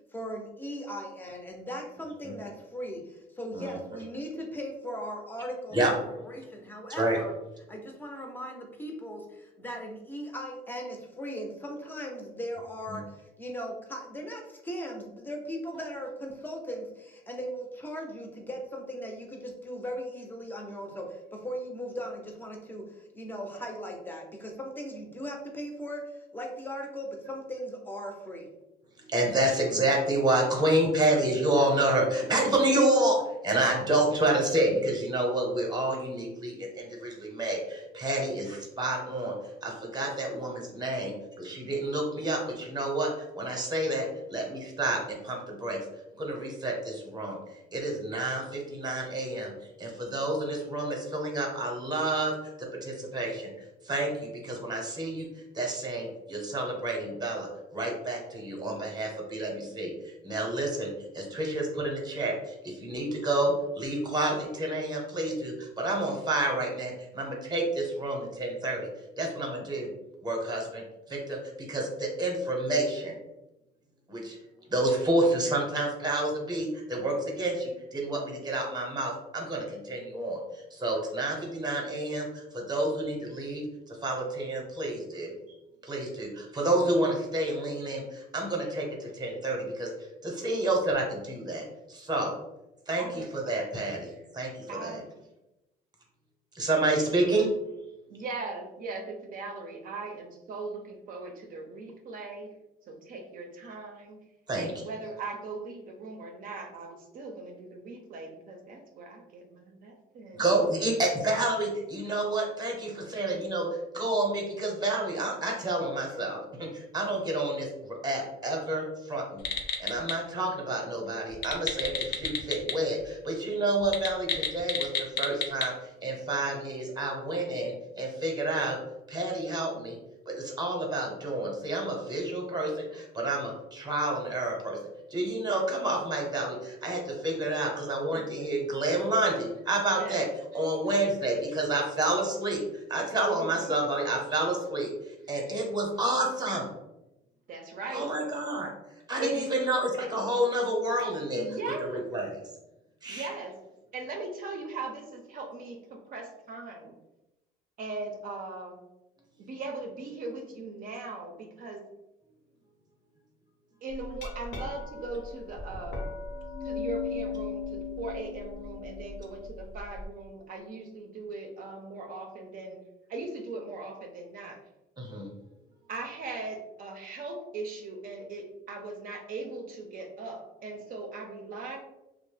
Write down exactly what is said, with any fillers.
for an E I N, and that's something that's free. So yes, we need to pay for our article yeah. of incorporation. However, right. I just want to remind the peoples that an E I N is free, and sometimes there are, you know, they're not scams, but they're people that are consultants, and they will charge you to get something that you could just do very easily on your own. So before you moved on, I just wanted to, you know, highlight that, because some things you do have to pay for, like the article, but some things are free. And that's exactly why Queen Patty, as you all know her, Patty from New York, and I don't try to say it because you know what, we're all uniquely and individually made. Patty is spot on. I forgot that woman's name because she didn't look me up, but you know what, when I say that, let me stop and pump the brakes. I'm going to reset this room. It is nine fifty-nine a m and for those in this room that's filling up, I love the participation. Thank you, because when I see you, that's saying you're celebrating Bella. Right back to you on behalf of B W C. Now listen, as Trisha has put in the chat, if you need to go, leave quietly ten a m, please do. But I'm on fire right now, and I'm going to take this room to ten thirty. That's what I'm going to do, work husband, Victor, because the information, which those forces, sometimes powers to be, that works against you, didn't want me to get out my mouth. I'm going to continue on. So it's nine fifty-nine a m For those who need to leave to follow Tim, please do. Please do. For those who want to stay and lean in, I'm going to take it to ten thirty because the C E O said I could do that. So, thank you for that, Patty. Thank you for that. Is somebody speaking? Yes, yes, it's Valerie. I am so looking forward to the replay, so take your time. Thank you. Whether I go leave the room or not, I'm still going to do the replay because that's where I get my lesson. Go, Valerie, you know what? Thank you for saying it. You know, go on me because Valerie, I, I tell them myself, I don't get on this app ever front. And I'm not talking about nobody. I'm going to say it to shoot fit wet. But you know what, Valerie? Today was the first time in five years I went in and figured out, Patty helped me. But it's all about doing. See, I'm a visual person, but I'm a trial and error person. Do you know, come off Mike Valley, I had to figure it out because I wanted to hear Glenn Lundy. How about that? On Wednesday, because I fell asleep. I tell on myself, like, I fell asleep. And it was awesome. That's right. Oh my God. I didn't even know it's like a whole nother world in there yes. with the replays. Yes. And let me tell you how this has helped me compress time and um, be able to be here with you now, because in the I love to go to the uh, to the European room, to the four a m room, and then go into the five room. I usually do it um, more often than I used to do it more often than not. Mm-hmm. I had a health issue and it I was not able to get up, and so I relied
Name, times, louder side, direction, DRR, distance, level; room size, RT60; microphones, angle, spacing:
voice 1, 0.1-5.9 6.2-7.3 7.7-26.0 26.3-28.5, equal, 10° left, 2 dB, 0.5 m, -38 dB
voice 2, 5.7-6.2 7.0-7.2 12.9-13.0 29.0-39.3 39.6-45.8 46.2-47.4 47.7-53.5 53.8-55.3 55.5-60.9 61.1-68.9 69.2-69.9 70.2-73.2 74.1-74.4 74.6-85.3 85.8-89.9 90.2-92.4 92.9-95.0 96.5-97.5 104.5-104.7 110.4-113.7 113.9-119.4 119.8-128.8 129.1-130.0 130.3-134.8 135.1-140.2 140.5-142.6 142.9-146.7 147.9-148.7 149.1-151.4 151.9-152.3 153.0-153.3 175.0-175.3, right 1 dB, 25° right, 0 dB, 0.8 m, -29 dB
voice 3, 93.0-93.5 94.1-94.2 94.7-95.1 98.1-102.5 102.9-104.2 104.5-110.5 138.1-138.5 139.9-140.2 143.2-143.8 147.5-148.1 149.2-149.5 151.3-152.0 153.1-153.6 153.9-156.9 157.8-158.8 159.4-161.8 163.8-166.1 166.6-172.8 173.1-174.6 175.9-181.8, right 3 dB, 55° right, 3 dB, 0.5 m, -39 dB
typing-phone, 119.4-120.1 121.3-122.7 123.0-123.1 123.8-125.7, left 5 dB, 65° left, 0.5 m, -31 dB
Glass, 163.9-170.1, left 4 dB, 85° left, 0.9 m, -37 dB
2.6 x 2.0 x 3.2 m, 0.93 s
cardioid pair, 110°, 17 cm